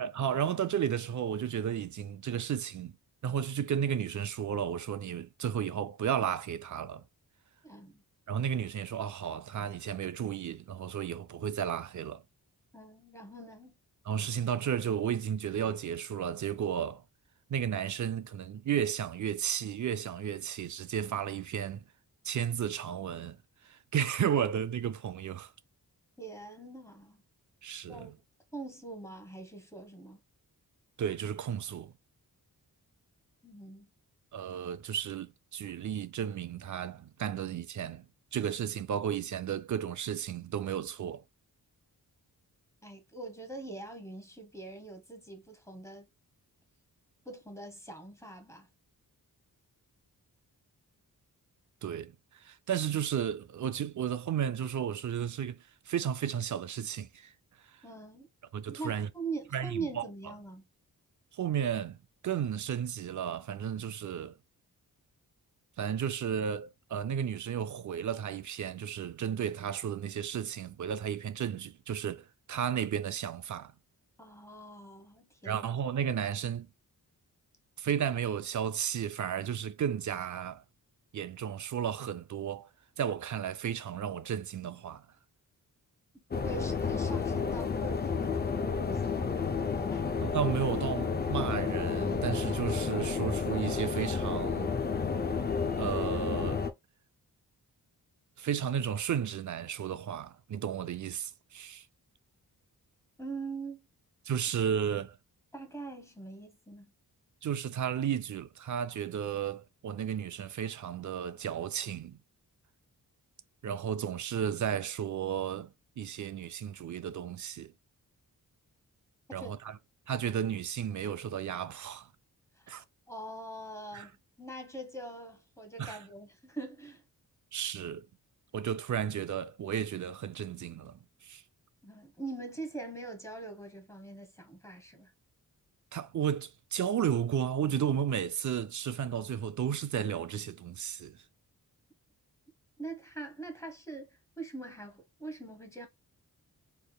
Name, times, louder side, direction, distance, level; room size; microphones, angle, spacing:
voice 1, 0.0-3.0 3.2-7.0 8.3-12.2 14.1-17.0 17.5-21.8 22.2-23.4 23.6-25.5 27.6-28.1 31.0-31.9 34.3-38.1 38.3-41.2 51.8-52.1 52.4-57.3 58.5-59.1 59.5-60.0 61.3-62.0 62.2-64.3 65.8-73.7 75.4-76.7 77.8-80.6 81.1-82.7 83.0-85.0 90.2-94.7 95.8-96.6 98.4-101.8 104.3-105.2 107.4-112.2 113.6-117.7 119.3-119.8 120.1-122.1 122.7-122.8 123.9-124.1 125.8-126.0 127.5-128.1 128.5-131.4 135.9-141.2, right 9 dB, 50° right, 0.5 m, -33 dB
voice 2, 7.6-8.0 12.7-13.8 26.2-27.2 27.9-28.1 28.5-30.2 33.4-33.9 42.8-46.1 47.2-48.7 57.8-58.3 58.7-60.6 74.2-75.7 86.1-90.1 103.2-103.9 105.5-106.9 119.3-119.5 122.6-127.0 131.8-135.1 142.8-145.9, right 3 dB, 10° left, 1.2 m, -43 dB
sound 1, 86.3-96.7, left 5 dB, 25° left, 0.4 m, -31 dB
4.1 x 3.3 x 2.3 m
wide cardioid pair, 85°, 38 cm